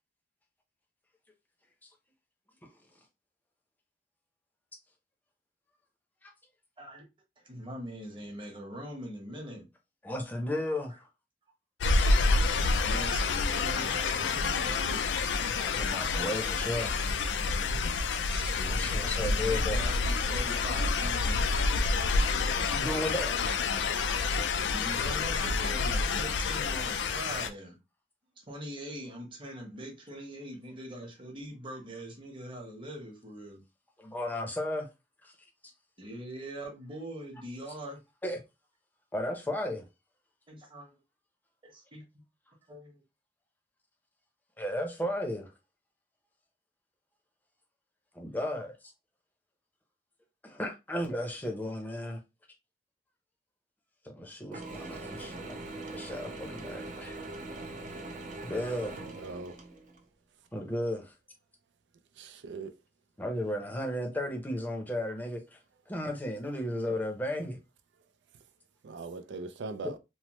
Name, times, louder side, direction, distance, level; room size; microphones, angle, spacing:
voice 1, 7.4-9.7 11.9-15.0 18.3-21.5 24.7-27.8 28.4-33.6 36.0-38.0 40.5-41.0 41.6-42.0 42.7-43.0, right 1 dB, 30° right, 0.9 m, -42 dB
voice 2, 10.0-10.9 15.5-16.9 18.7-19.8 22.6-23.6 34.0-34.9 35.2-35.3 38.2-38.4 39.1-39.9 44.6-45.5 48.1-48.7 50.4-52.2 54.1-55.6 55.9-57.1 58.4-58.9 60.5-61.1 63.2-65.6 65.9-67.6, left 1 dB, 10° left, 0.6 m, -34 dB
sound 1, 11.8-27.5, left 4 dB, 80° left, 0.4 m, -28 dB
Mechanisms / Drill, 54.5-60.0, right 2 dB, 45° right, 0.6 m, -42 dB
voice 3, 59.2-59.6 62.2-62.7 68.8-70.0, right 3 dB, 80° right, 0.4 m, -40 dB
3.1 x 2.0 x 3.0 m
head